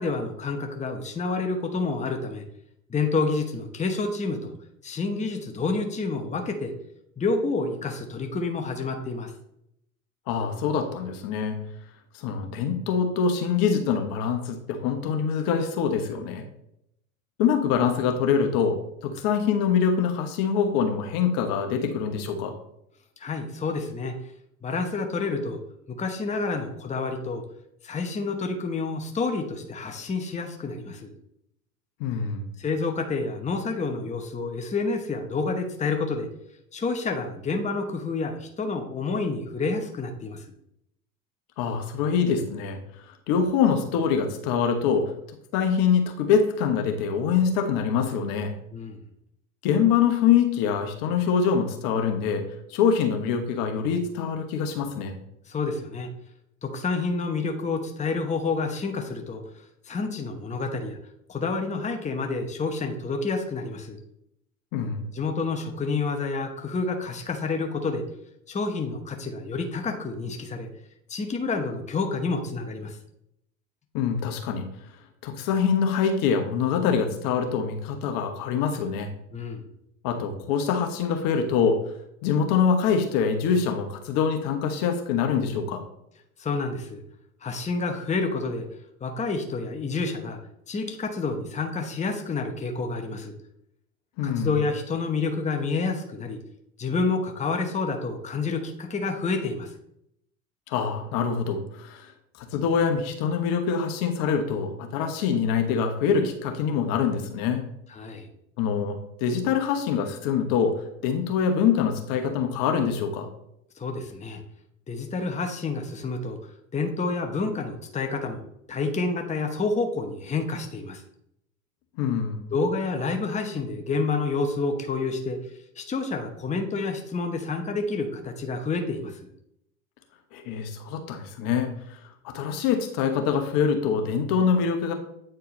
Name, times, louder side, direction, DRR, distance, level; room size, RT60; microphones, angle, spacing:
voice 1, 0.0-2.4 2.9-4.5 4.8-6.7 7.2-9.3 23.2-24.1 24.6-25.6 25.9-27.4 27.8-31.1 32.6-36.3 36.7-40.4 48.7-49.0 55.5-56.1 56.6-61.0 61.3-64.0 65.1-68.0 68.5-70.7 71.1-73.0 79.3-79.6 86.4-87.0 87.4-88.7 89.0-90.4 90.7-93.3 94.2-96.4 96.8-99.7 107.9-108.3 113.8-114.4 114.9-118.4 118.7-121.0 122.5-125.4 125.8-129.2, left 3 dB, 15° left, 4 dB, 0.9 m, -29 dB
voice 2, 10.3-11.6 12.1-16.4 17.4-22.5 32.0-32.4 41.6-42.8 43.1-45.1 45.5-48.5 49.6-52.4 52.7-55.1 64.7-65.0 73.9-74.7 75.2-79.1 80.0-81.8 82.2-85.8 94.2-94.5 100.7-102.1 102.4-107.6 108.6-113.3 122.0-122.4 130.3-132.0 132.2-134.9, left 6 dB, 55° left, 5 dB, 1.1 m, -24 dB
8.6 x 4.5 x 3.1 m, 0.77 s
hypercardioid pair, 80°, 40 cm